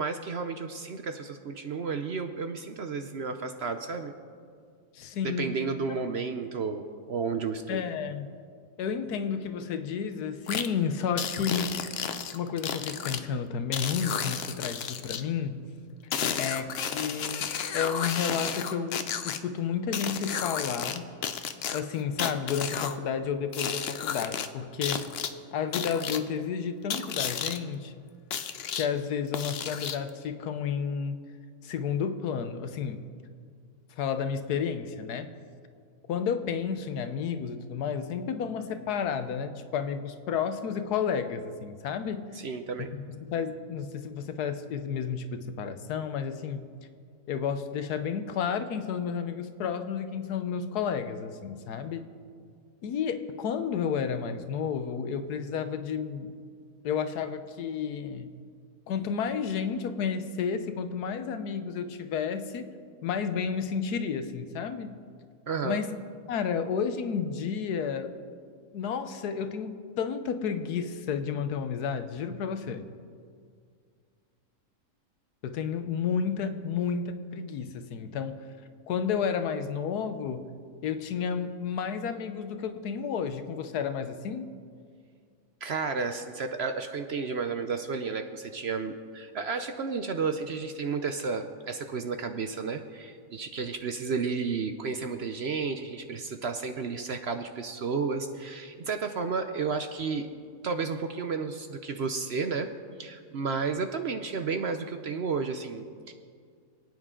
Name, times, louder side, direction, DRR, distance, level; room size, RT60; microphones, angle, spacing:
voice 1, 0.0-4.1 5.2-7.8 42.3-42.9 65.5-65.8 85.6-100.3 100.6-102.7 103.0-106.1, right 5 dB, 55° right, 7 dB, 0.7 m, -32 dB
voice 2, 4.9-5.5 7.7-8.3 8.8-11.7 12.3-15.7 16.4-21.1 21.7-25.1 25.5-27.9 28.7-31.2 31.6-33.1 34.0-35.3 36.1-42.2 42.8-46.7 47.3-52.1 52.8-56.4 56.8-58.4 58.9-62.7 63.0-64.9 65.6-66.0 66.3-68.1 68.7-72.9 75.4-78.5 78.9-80.5 80.8-84.5, left 6 dB, 90° left, 9 dB, 1.4 m, -31 dB
sound 1, 10.5-10.7 11.2-13.2 13.7-15.2 16.1-19.4 19.9-21.0 21.2-23.0 23.5-24.5 24.8-25.3 25.7-26.2 26.9-27.6 28.3-28.9 29.3-30.1, left 7 dB, 55° left, 0.7 m, -32 dB
27.5 x 9.3 x 3.7 m, 2.2 s
omnidirectional pair, 1.6 m